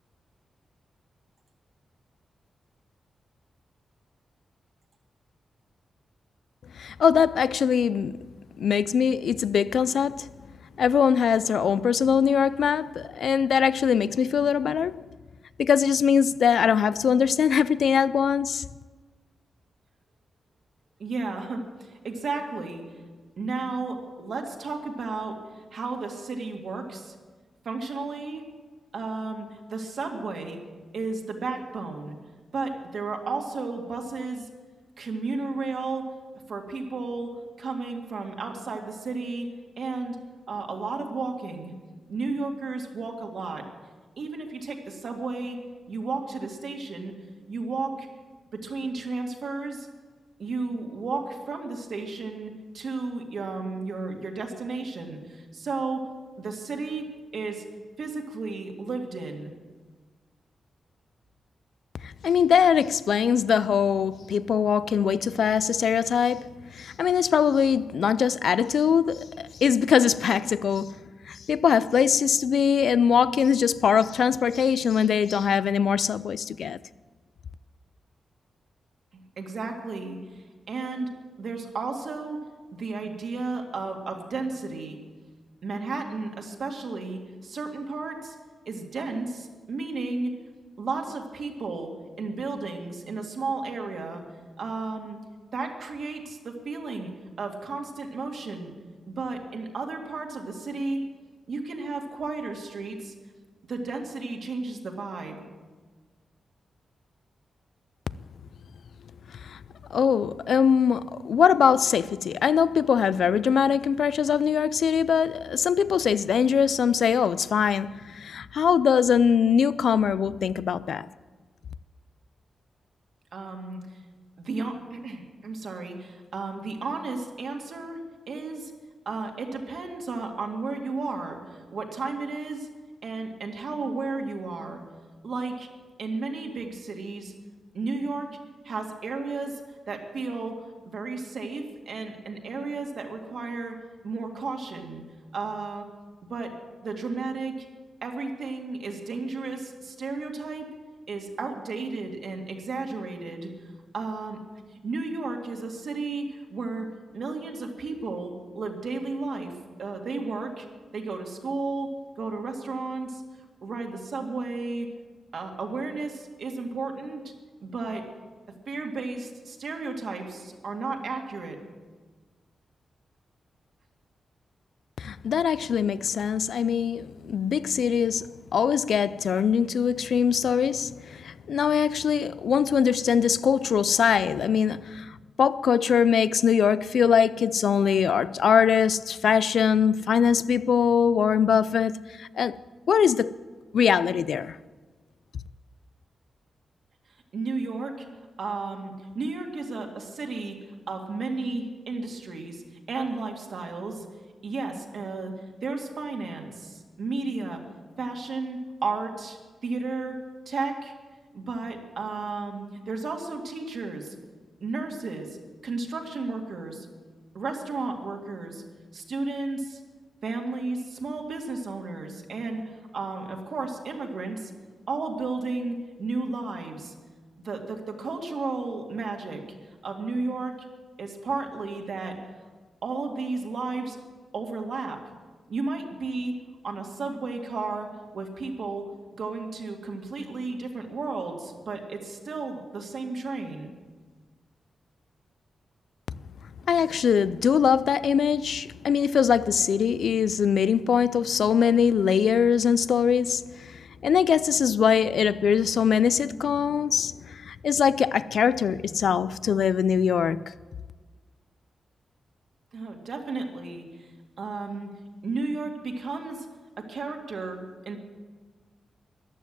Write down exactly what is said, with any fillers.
Oh, that actually m- makes me, it's a big concept. Everyone has their own personal New York map, and that actually makes me feel a little better because it just means that I don't have to understand everything at once. Yeah, exactly. Now, let's talk about how the city works functionally. Um, the subway is the backbone, but there are also buses, commuter rail for people coming from outside the city, and uh, a lot of walking. New Yorkers walk a lot. Even if you take the subway, you walk to the station, you walk between transfers, you walk from the station to um, your your destination. So the city is physically lived in. I mean, that explains the whole people walking way too fast stereotype. I mean, it's probably not just attitude, it's because it's practical. People have places to be, and walking is just part of transportation when they don't have any more subways to get. Exactly. And there's also the idea of, of density. Manhattan, especially certain parts, is dense, meaning lots of people in buildings in a small area. Um, that creates the feeling of constant motion. But in other parts of the city, you can have quieter streets. The density changes the vibe. Oh, um, what about safety? I know people have very dramatic impressions of New York City, but some people say it's dangerous, some say, oh, it's fine. How does a newcomer will think about that? Um, the hon- I'm sorry. Um, the honest answer is uh, it depends on, on where you are, what time it is, and and how aware you are. Like in many big cities, New York has areas that feel very safe and, and areas that require more caution. Uh, but the dramatic, everything is dangerous stereotype is outdated and exaggerated. Um, New York is a city where millions of people live daily life. Uh, they work, they go to school, go to restaurants, ride the subway. Uh, awareness is important, but fear based stereotypes are not accurate. That actually makes sense. I mean, big cities always get turned into extreme stories. Now I actually want to understand this cultural side. I mean, pop culture makes New York feel like it's only art artists, fashion, finance people, Warren Buffett. And what is the reality there? New York. Um, New York is a, a city of many industries and lifestyles. Yes, uh, there's finance, media, fashion, art, theater, tech, but um, there's also teachers, nurses, construction workers, restaurant workers, students, families, small business owners, and um, of course, immigrants, all building new lives. The, the, the cultural magic of New York is partly that all of these lives overlap. You might be on a subway car with people going to completely different worlds, but it's still the same train. I actually do love that image. I mean, it feels like the city is a meeting point of so many layers and stories. And I guess this is why it appears in so many sitcoms. It's like a character itself to live in New York. Oh, definitely. Um, New York becomes a character in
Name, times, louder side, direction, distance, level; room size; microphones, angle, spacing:
voice 1, 6.8-8.1 8.6-10.3 10.8-15.0 15.6-18.6 62.0-71.0 71.3-76.8 109.4-109.6 109.9-121.1 175.0-192.6 192.9-193.3 193.7-194.6 246.7-260.5, left 7 dB, 70° left, 0.4 m, -22 dB
voice 2, 21.0-22.8 23.4-27.1 27.6-28.4 28.9-30.6 30.9-32.1 32.5-34.5 35.0-36.1 36.5-39.5 39.8-40.2 40.5-41.7 42.1-43.6 44.2-45.6 45.9-47.1 47.5-48.1 48.5-49.9 50.4-56.1 56.4-57.1 57.3-57.6 58.0-59.5 79.1-81.1 81.4-82.5 82.7-85.0 85.6-88.4 88.7-90.3 90.8-91.9 92.2-94.2 94.6-95.2 95.5-97.1 97.4-98.7 99.1-101.0 101.5-103.1 103.7-105.4 123.3-123.8 124.4-128.0 128.3-128.7 129.1-132.7 133.0-134.8 135.2-135.7 136.0-137.3 137.7-138.3 138.6-139.6 139.9-145.0 145.3-145.9 146.3-146.6 146.8-147.6 148.0-150.7 151.1-153.5 153.9-154.4 154.8-156.9 157.1-160.7 160.9-163.2 163.6-164.9 165.3-167.2 167.6-168.0 168.7-171.6 197.3-198.0 198.4-200.6 200.9-202.6 202.9-204.0 204.4-205.3 205.6-207.6 208.0-210.2 210.5-210.9 211.3-214.1 214.6-215.4 215.6-216.9 217.3-218.6 218.9-219.8 220.2-224.5 224.9-226.9 227.4-229.4 229.8-230.5 231.0-232.2 232.8-234.0 234.3-235.0 235.5-236.3 236.6-237.9 238.1-238.8 239.1-243.7 262.7-264.1 264.4-264.9 265.2-266.5 266.8-267.6 267.9-268.0, right 3 dB, 60° right, 2.1 m, -33 dB
14.0 x 12.0 x 7.5 m
wide cardioid pair, 160°, 0 cm